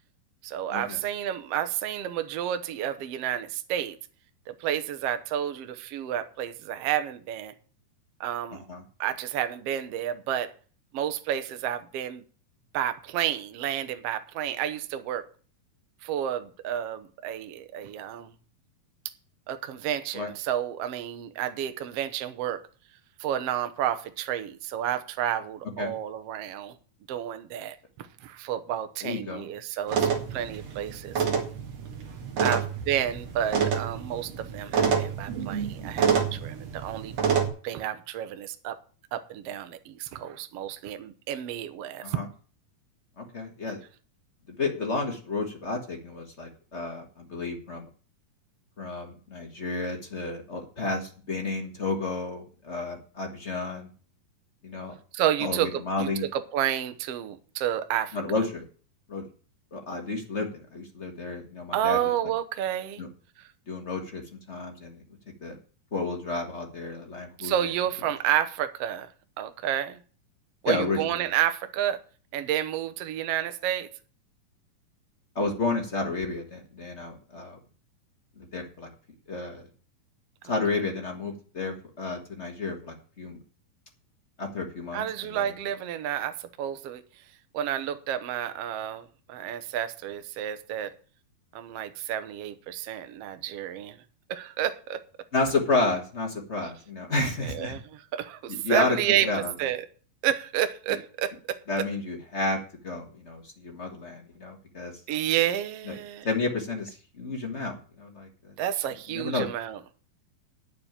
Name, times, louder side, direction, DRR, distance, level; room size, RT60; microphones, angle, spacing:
voice 1, 0.4-4.0 4.5-7.5 8.2-8.6 9.0-10.5 10.9-12.2 12.7-15.3 16.0-18.3 19.5-22.6 23.2-26.7 27.1-31.3 32.4-37.1 37.6-38.8 39.1-42.2 55.1-58.2 61.7-63.0 67.4-69.1 69.4-70.0 70.6-72.0 72.3-73.9 84.9-87.0 87.5-90.9 91.5-94.0 94.3-95.0 97.4-99.8 100.2-101.9 105.1-106.3 108.6-109.8, right 11 dB, 75° right, 10 dB, 1.4 m, -30 dB
voice 2, 8.5-8.8 20.1-20.3 25.8-25.9 29.0-29.4 32.4-32.6 42.0-42.3 43.2-43.8 44.6-47.9 48.8-53.9 54.6-54.9 55.4-56.2 58.1-58.6 59.1-59.2 59.7-62.0 63.0-63.1 63.7-65.0 65.4-65.6 65.9-67.5 70.6-71.1 75.3-77.6 78.4-78.9 79.3-79.6 80.5-83.4 84.4-85.0 85.3-85.5 95.3-97.8 98.5-99.0 99.2-99.5 101.7-102.6 102.8-104.9 105.9-106.0 106.2-108.3 109.1-109.5, left 3 dB, 50° left, 1 dB, 0.7 m, -31 dB
sound 1, 29.9-37.5, right 7 dB, 50° right, 2.7 m, -28 dB
9.6 x 6.9 x 8.7 m, 0.40 s
omnidirectional pair, 4.2 m